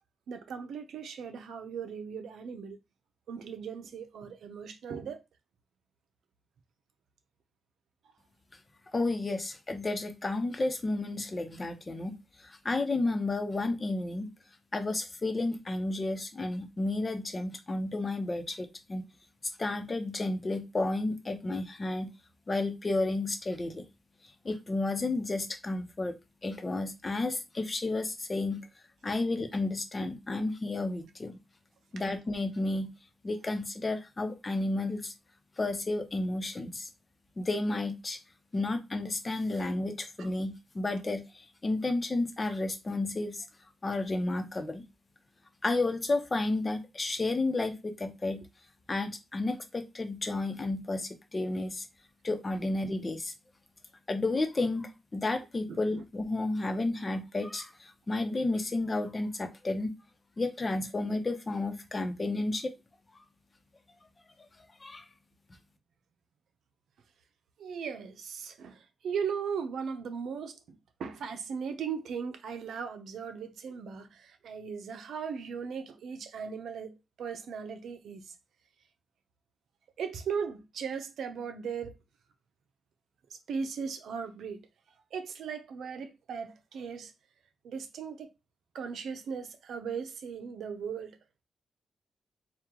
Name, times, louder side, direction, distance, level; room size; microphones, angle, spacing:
voice 1, 0.3-2.8 3.3-5.2 40.2-40.3 52.6-52.7 55.7-56.0 67.6-78.3 80.0-82.0 83.5-84.7 85.1-87.1 87.6-88.3 88.7-91.2, right 6 dB, 90° right, 0.7 m, -38 dB
voice 2, 8.9-14.3 14.7-19.0 19.6-22.1 22.5-23.9 24.4-26.1 26.4-28.7 29.0-31.4 31.9-32.9 33.2-35.1 35.6-36.9 37.4-38.2 38.5-43.4 43.8-44.8 45.6-48.4 48.9-51.9 52.2-53.3 54.1-59.9 60.4-62.7 64.8-65.0, left 2 dB, 30° left, 0.8 m, -32 dB
4.6 x 2.3 x 3.7 m
cardioid pair, 105°, 0 cm